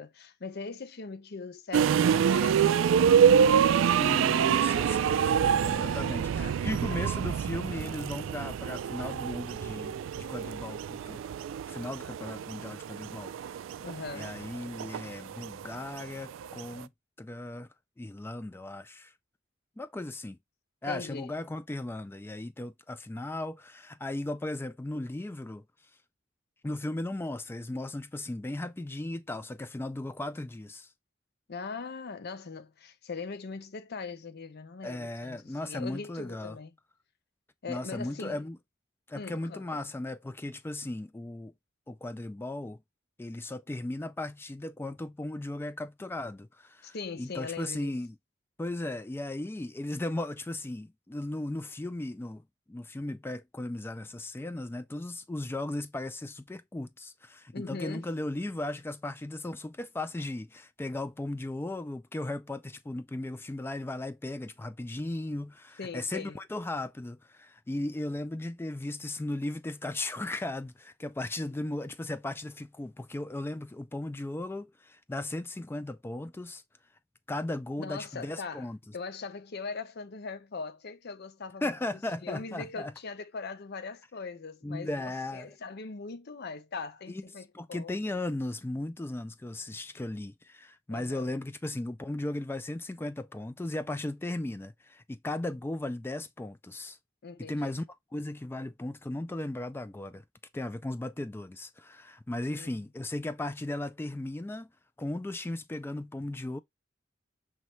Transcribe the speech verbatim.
Mas é esse filme que o Sérgio Exatamente. E no começo do filme eles vão para a final do mundo de, de quadribol. Final do Campeonato Mundial de Quadribol. Uhum. E aí é Bulgária contra Irlanda, eu acho. Uma coisa assim. É, acho que é Bulgária contra Irlanda. E aí tem a final. Aí, igual, por exemplo, no livro, no filme não mostra. Eles mostram, tipo assim, bem rapidinho e tal. Só que a final durou quatro dias. Ah, nossa, não. Você lembra de muitos detalhes do livro, eu não lembro É, disso. nossa, é Eu li muito tudo legal. também. É, Nossa, é mas muito. É, assim, mu- é porque é hum, muito fala. massa, né? Porque, tipo assim, o, o quadribol, ele só termina a partida quando o pomo de ouro é capturado. Sim, sim, Então, eu tipo lembro disso. assim, pois é, e aí eles demoram, tipo assim, no, no filme, no, no filme para economizar nessas cenas, né? Todos os jogos eles parecem ser super curtos. Então, quem Uhum. nunca leu o livro acha que as partidas são super fáceis de pegar o pomo de ouro, porque o Harry Potter, tipo, no primeiro filme lá, ele vai lá e pega, tipo, rapidinho. É Sim, sempre sim. muito rápido. E eu lembro de ter visto isso no livro e ter ficado chocado, que a partida demorou, tipo assim, a partida ficou, porque eu, eu lembro que o pomo de ouro dá cento e cinquenta pontos, cada gol dá tipo Nossa, dez tá. pontos. Eu achava que eu era fã do Harry Potter, que eu gostava muito dos filmes e que eu tinha decorado várias coisas, mas Né? você sabe muito mais. Tá, Isso, cento e cinquenta porque tem pontos. anos, muitos anos que eu assisti, que eu li. Mas eu Aham. lembro que, tipo assim, o pomo de ouro ele vai cento e cinquenta pontos e a partida termina. E cada gol vale dez pontos. E tem mais Entendi. uma coisa que vale ponto que eu não tô lembrado agora, que tem a ver com os batedores. Mas Hum. enfim, eu sei que a partida ela termina com um dos times pegando o pomo de ouro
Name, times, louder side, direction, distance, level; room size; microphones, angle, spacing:
voice 1, 0.0-3.8 5.1-7.1 13.8-14.3 20.8-21.3 31.5-36.7 37.6-38.5 39.1-39.8 46.8-47.9 57.5-58.1 65.8-66.4 71.6-71.7 77.8-81.7 82.2-88.0 90.9-91.3 97.2-97.8 102.5-102.8, left 4 dB, 55° left, 0.6 m, -41 dB
sound 1, 1.7-16.8, right 8 dB, 80° right, 0.3 m, -26 dB
voice 2, 4.0-5.3 5.6-11.2 11.7-13.3 14.1-16.9 17.2-17.7 18.0-19.1 19.8-20.4 20.8-25.6 26.6-30.9 34.8-36.6 37.7-38.6 39.1-41.5 41.9-42.8 43.2-48.2 48.6-76.6 77.3-78.8 81.6-82.9 84.6-85.5 87.1-97.0 97.5-97.8 98.1-100.2 100.5-104.7 105.0-106.6, left 2 dB, 10° left, 0.3 m, -36 dB
5.7 x 3.1 x 3.0 m
head